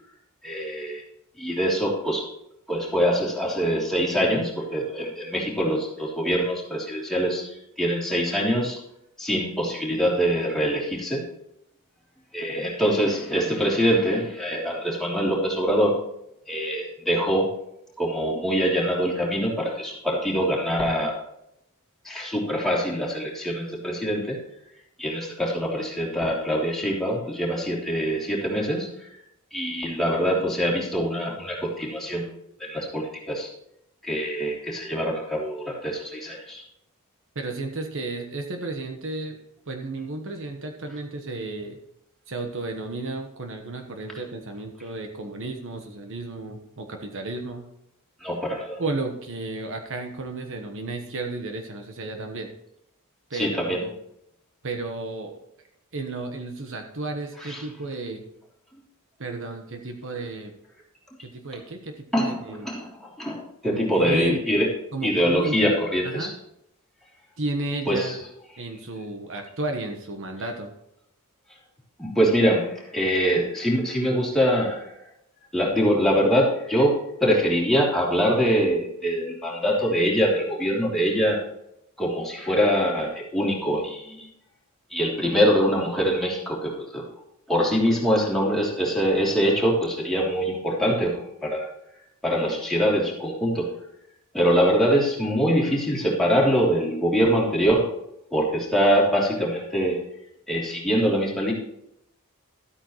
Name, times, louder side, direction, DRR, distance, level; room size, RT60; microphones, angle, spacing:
voice 1, 0.4-1.0 1.4-2.2 2.7-8.8 9.2-11.2 12.3-16.0 16.5-17.5 18.0-21.1 22.0-24.4 25.0-28.9 29.5-32.2 32.6-33.5 34.0-36.6 48.2-48.8 53.3-53.8 57.4-57.6 62.1-62.9 63.2-64.7 65.0-66.3 67.9-68.1 72.0-74.9 75.5-81.4 82.0-84.3 84.9-87.0 87.5-91.7 92.2-93.6 94.3-97.9 98.3-100.0 100.5-101.5, equal, ahead, -5 dB, 3.1 m, -24 dB
voice 2, 37.3-39.4 39.7-41.8 42.3-47.7 48.8-52.5 53.3-53.9 54.6-55.3 55.9-58.3 59.2-60.5 61.2-62.7 63.6-64.6 64.9-65.7 66.0-66.3 67.4-68.2 68.6-70.7, right 2 dB, 60° right, 4 dB, 1.2 m, -33 dB
13.0 x 8.9 x 3.1 m, 0.78 s
head